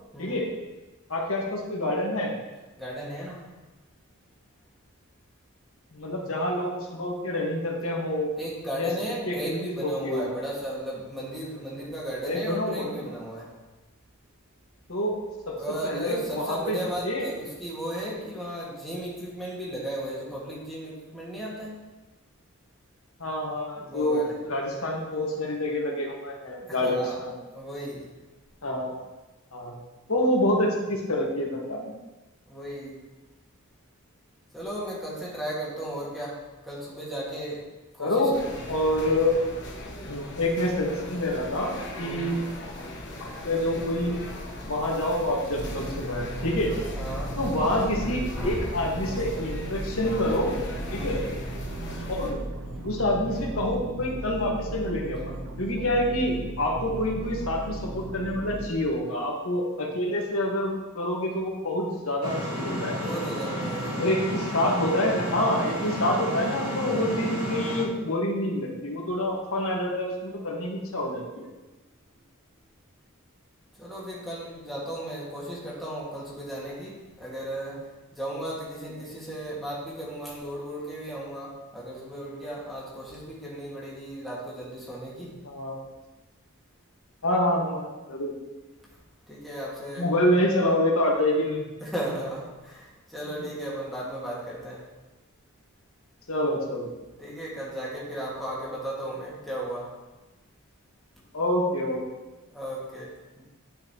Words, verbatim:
ठीक है, आपके आसपास कोई गार्डन है? गार्डन है ना, मतलब जहाँ लोग सुबह के रनिंग करते हैं वो एक गार्डन है, ट्रेन भी बना हुआ है बड़ा सा, मतलब मंदिर मंदिर का गार्डन है और ट्रेन भी बना हुआ है। तो सबसे पहले सबसे बढ़िया बात उसकी वो है कि वहाँ जिम इक्विपमेंट भी लगाए हुए हैं, जो पब्लिक जिम इक्विपमेंट नहीं आता है। हाँ हाँ, वो राजस्थान में बहुत सारी जगह लगे हुए हैं राजस्थान, वही। हाँ हाँ, तो वो बहुत अच्छी चीज कर रही है सरकार ने, वही। चलो मैं कल से ट्राई करता हूँ, और क्या कल सुबह जाके करो। और एक मैं सजेशन दे रहा था कि जो कोई वहाँ जाओ आप जब कल सुबह, ठीक है, तो वहाँ किसी एक आदमी से इंटरेक्शन करो, ठीक है, और उस आदमी से कहो कोई कल वापस से मिलेंगे अपन, क्योंकि क्या है कि आपको कोई कोई साथ में सपोर्ट करने वाला चाहिए होगा। आपको अकेले से अगर करोगे तो वो बहुत ज्यादा मुश्किल है, एक साथ होता है। हाँ, एक साथ होता है ना, तो वो चीज की बोरिंग नहीं लगती, वो थोड़ा फन आ जाता है उसमें, तो करने की इच्छा हो जाती है। चलो फिर कल जाता हूँ, मैं कोशिश करता हूँ कल सुबह जाने की। अगर जाऊँगा तो किसी किसी से बात भी करूँगा, दौड़ दौड़ के भी आऊँगा। अगर सुबह उठ गया, आज कोशिश भी करनी पड़ेगी रात को जल्दी सोने की। हाँ हाँ हाँ, ठीक है। आपसे मोबाइल नहीं चलाओगे तो आ जाएगी। चलो ठीक है, अपन बाद में बात करते हैं। चलो चलो ठीक है, कल जाके फिर आपको आगे बताता हूँ मैं क्या हुआ। Okay okay okay.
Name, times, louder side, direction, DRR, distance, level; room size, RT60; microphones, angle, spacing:
voice 1, 1.1-2.3 5.9-8.3 8.8-10.3 12.3-13.0 14.9-15.1 15.4-15.6 15.8-16.8 17.0-17.3 23.2-27.3 28.6-28.9 29.5-29.7 30.1-31.9 38.0-38.4 38.7-39.3 40.1-42.4 43.2-44.2 44.7-46.8 47.4-50.5 50.9-51.2 52.1-52.4 52.8-63.0 64.0-71.5 85.4-85.8 87.2-88.3 90.0-91.6 96.3-96.9 101.3-102.0, left 1 dB, 70° left, -1 dB, 1.6 m, -27 dB
voice 2, 2.8-3.5 8.4-13.5 15.6-21.8 23.8-24.3 26.7-27.2 27.5-28.1 32.5-33.0 34.5-37.7 37.9-38.3 42.0-42.4 47.0-47.4 48.4-48.7 50.9-51.3 52.6-52.9 63.0-64.0 73.7-85.5 89.3-90.1 91.8-94.9 97.2-99.9 102.4-103.4, right 1 dB, ahead, -7 dB, 2.0 m, -35 dB
sound 1, 38.3-52.3, left 1 dB, 55° left, 1.2 m, -38 dB
sound 2, 45.6-58.7, right 2 dB, 60° right, 0.7 m, -36 dB
sound 3, 62.2-67.9, equal, 85° right, 1.4 m, -32 dB
10.0 x 5.8 x 3.0 m, 1.1 s
head